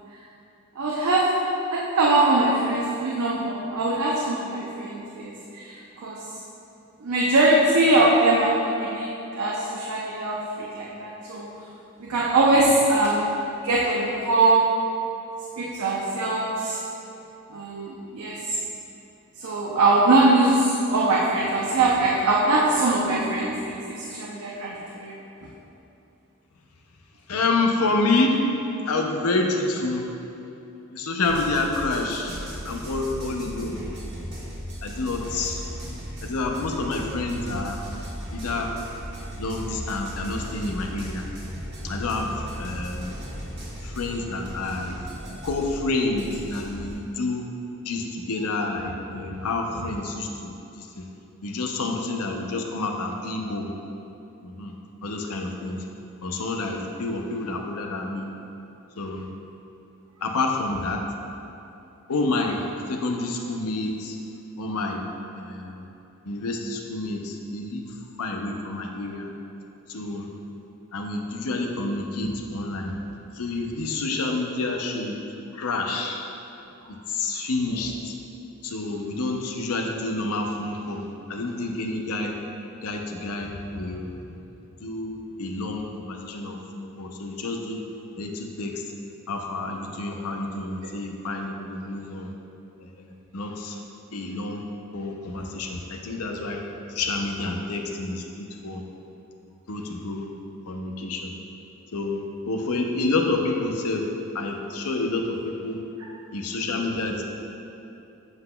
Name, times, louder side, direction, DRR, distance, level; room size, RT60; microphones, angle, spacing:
voice 1, 0.8-1.3 1.7-6.2 7.0-11.5 12.0-13.3 13.6-14.7 15.6-16.8 17.5-18.6 19.4-25.1, right 2 dB, 85° right, -5 dB, 0.6 m, -22 dB
voice 2, 27.3-28.4 28.9-30.1 30.9-32.3 32.6-33.8 34.8-35.6 36.2-37.8 38.3-38.7 39.4-41.2 41.8-43.2 43.8-45.0 45.3-47.5 47.8-51.0 51.4-53.7 54.4-54.7 55.0-55.9 56.2-58.3 59.0-59.3 60.2-61.0 62.1-64.2 64.6-65.0 65.3-65.9 66.3-67.9 68.2-69.3 69.9-70.3 70.9-72.9 73.3-75.2 75.5-76.2 76.9-78.1 78.6-82.3 82.8-84.1 84.8-87.8 88.2-88.8 89.3-92.3 93.0-93.8 94.1-94.6 94.9-96.6 96.9-98.8 99.7-100.3 100.7-101.3 101.9-102.2 102.5-104.1 104.3-105.8 106.3-107.2, left 2 dB, 80° left, 2 dB, 0.6 m, -28 dB
sound 1, 31.2-46.9, equal, 50° right, 1.4 m, -36 dB
7.8 x 5.7 x 2.2 m, 2.9 s
head